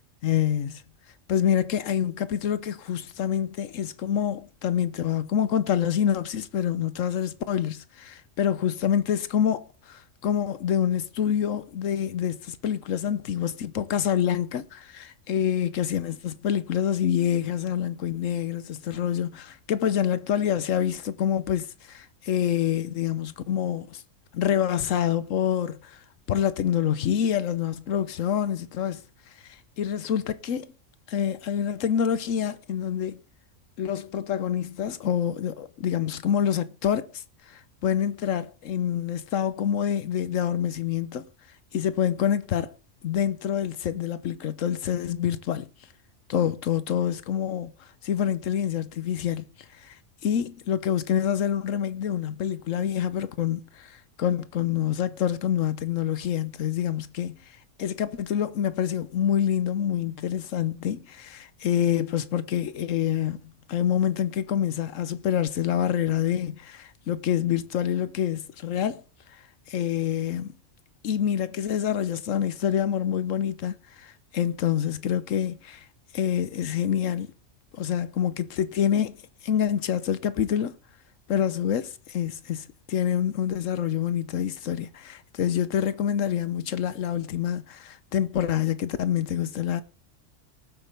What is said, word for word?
Es, pues mira que hay un capítulo que justamente es como, también te voy a como contar la sinopsis, pero no te voy a hacer spoilers, pero justamente es como, como de un estudio de, de estas películas antiguas tipo Casablanca, eh, que hacían estas películas así viejas, a blanco y negro, todo este rollo, que pues ya en la actualidad se ha visto como pues, eh, digamos, como rebasado por, por la tecnología, las nuevas producciones y todo esto. Y resulta que eh, hay una tecnología en donde los protagonistas o o, digamos como los actores pueden entrar en un estado como de, de- de adormecimiento y se pueden conectar dentro del set de la película. Todo el set es virtual. Todo, todo, todo es como si fuera inteligencia artificial. Y lo que buscan es hacer un remake de una película vieja, pero con, con, con nuevos actores, con nueva tecnología. Entonces, digamos que ese capítulo me ha parecido muy lindo, muy interesante, eh, pues porque eh, hay un momento en que comienza a superarse la barrera de lo que es virtual y lo que es real. eh, y mira que se desarrolla hasta una historia de amor muy bonita. Entonces, creo que eh, es genial. O sea, como que te tiene enganchado el capítulo, pero a su vez es, es- tiene un, un desarrollo bonito de historia. Entonces yo te recomendaría mucho la, la última temporada, ya que también te gusta la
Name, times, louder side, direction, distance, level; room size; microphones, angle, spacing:
voice 1, 0.2-0.8 1.3-24.0 24.3-29.0 29.4-30.7 31.1-33.2 33.8-41.3 41.7-42.7 43.0-45.7 46.3-49.5 49.8-57.4 57.8-69.0 69.3-69.4 69.7-70.5 71.0-75.9 76.1-77.3 77.7-79.2 79.4-80.7 81.3-89.8, left 9 dB, 90° left, 1.2 m, -27 dB
19.0 x 8.3 x 3.4 m
omnidirectional pair, 1.3 m